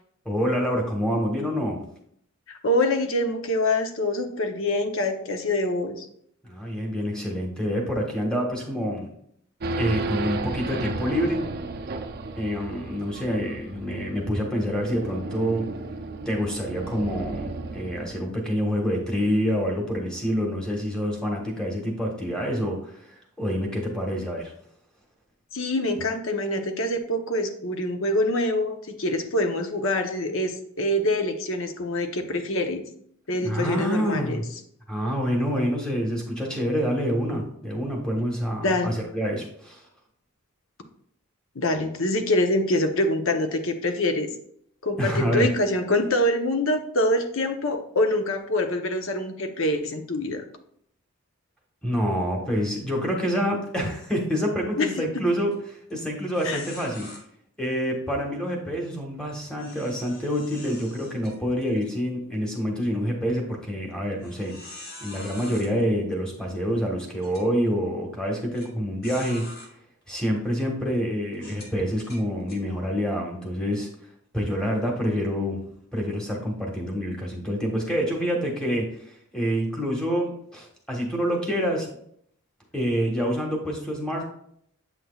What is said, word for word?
Hola Laura, ¿cómo vamos? ¿Bien o no? Hola Guillermo, ¿qué vas? Todo súper bien, ¿qué ha, qué ha sido de vos? Ah, bien, bien, excelente. eh, Por aquí andaba pues como eh, con un poquito de tiempo libre. Eh, um, no sé, me, me puse a pensar a ver si de pronto te gustaría como eh, hacer un pequeño juego de trivia o algo por el estilo. No sé si sos fanática de ese tipo de actividades o, o dime qué te parece. A ver. Sí, me encanta. Imagínate que hace poco descubrí un juego nuevo. Si quieres podemos jugar. se- Es eh, de elecciones, como de qué prefieres, de situaciones Ah, normales. ah, bueno, bueno, se, se escucha chévere. Dale de una, de una, podemos a, Dale, hacerle a eso. dale. Entonces si quieres empiezo preguntándote qué prefieres. ¿Compartir A tu ver. ubicación con todo el mundo todo el tiempo o nunca poder volver a usar un G P S en tu vida? No, pues yo creo que esa, esa pregunta está incluso, está incluso bastante fácil. Eh, para mí los G P S son bastante, bastante útiles. Yo creo que no podría vivir sin, en este momento sin un G P S porque, a ver, no sé, en la gran mayoría de, de los paseos a los que voy o, o cada vez que tengo como un viaje, siempre, siempre eh, el G P S es como mi mejor aliado. Entonces, pues yo la verdad prefiero, prefiero estar compartiendo mi ubicación todo el tiempo. Es que de hecho, fíjate que eh, incluso así tú no lo quieras, eh, ya usando pues tu smart.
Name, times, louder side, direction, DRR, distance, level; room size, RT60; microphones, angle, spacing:
voice 1, 0.2-1.8 6.4-9.1 9.8-11.4 12.4-15.7 16.2-24.5 33.4-34.4 34.9-39.8 45.0-45.5 51.8-57.1 57.6-69.5 70.1-73.9 74.3-75.6 75.9-78.9 79.3-81.9 82.7-84.2, equal, 5° left, -1 dB, 1.2 m, -27 dB
voice 2, 2.5-6.1 25.5-32.8 33.3-34.4 38.6-39.0 41.5-44.3 44.8-50.4 54.8-54.9 56.4-56.6, left 1 dB, 70° left, 6 dB, 0.8 m, -25 dB
Race car auto racing / Idling / Accelerating revving vroom, 9.6-18.2, right 2 dB, 45° right, 0.4 m, -33 dB
sound 1, 55.3-55.5 55.9-56.0 56.3-57.2 59.6-61.9 62.3-62.5 63.1-63.2 64.2-65.7 66.5-66.6 67.2-67.5 68.5-68.7 69.0-69.7 70.4-70.5 71.3-72.6, left 2 dB, 45° left, 1.6 m, -44 dB
8.0 x 6.0 x 2.3 m, 0.68 s
head